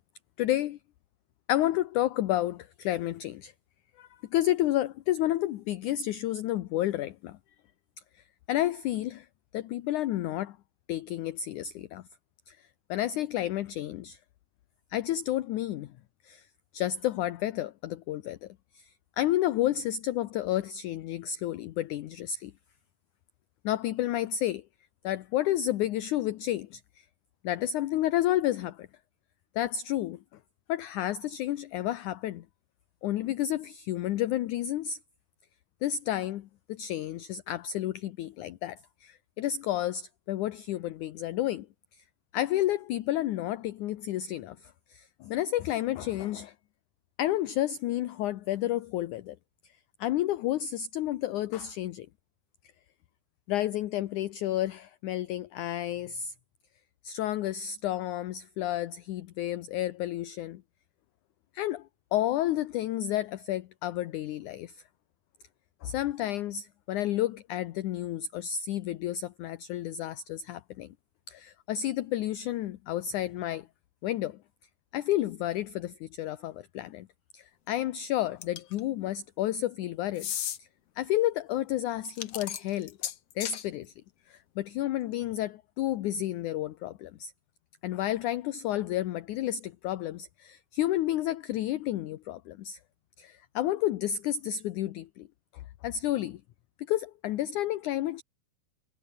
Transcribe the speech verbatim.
Today, I want to talk about climate change because it was a, it is one of the biggest issues in the world right now. And I feel that people are not taking it seriously enough. When I say climate change, I just don't mean just the hot weather or the cold weather. I mean the whole system of the earth changing slowly but dangerously. Now, people might say that what is the big issue with change? That is something that has always happened. That's true. But has the change ever happened only because of human driven reasons? This time, the change is absolutely being like that. It is caused by what human beings are doing. I feel that people are not taking it seriously enough. When I say climate change, I don't just mean hot weather or cold weather. I mean the whole system of the earth is changing. Rising temperature, melting ice, strongest storms, floods, heat waves, air pollution, and all the things that affect our daily life. Sometimes, when I look at the news or see videos of natural disasters happening, or see the pollution outside my window, I feel worried for the future of our planet. I am sure that you must also feel worried. I feel that the earth is asking for help desperately, but human beings are too busy in their own problems. And while trying to solve their materialistic problems, human beings are creating new problems. I want to discuss this with you deeply and slowly because understanding climate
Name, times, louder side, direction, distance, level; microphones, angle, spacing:
voice 1, 0.4-0.8 1.5-3.5 4.0-7.4 8.1-9.3 9.5-10.6 10.9-12.1 12.5-14.2 14.9-15.9 16.2-16.5 16.7-18.5 18.7-22.5 23.6-24.6 25.0-27.1 27.4-28.9 29.5-30.2 30.7-32.5 33.0-35.0 35.8-41.7 41.9-42.0 42.3-46.5 47.2-49.4 50.0-52.1 53.5-56.3 57.0-60.6 61.5-64.8 65.8-70.9 71.3-73.7 74.0-74.4 74.9-77.1 77.3-80.3 80.6-80.7 81.0-83.0 83.4-83.9 84.3-87.3 87.8-92.8 93.2-95.3 95.5-96.4 96.9-98.2, left 13 dB, 70° left, 2.2 m, -31 dB
sound 1, 78.4-78.8 80.2-80.6 82.0-83.7, left 10 dB, 55° left, 2.1 m, -35 dB
omnidirectional pair, 4.1 m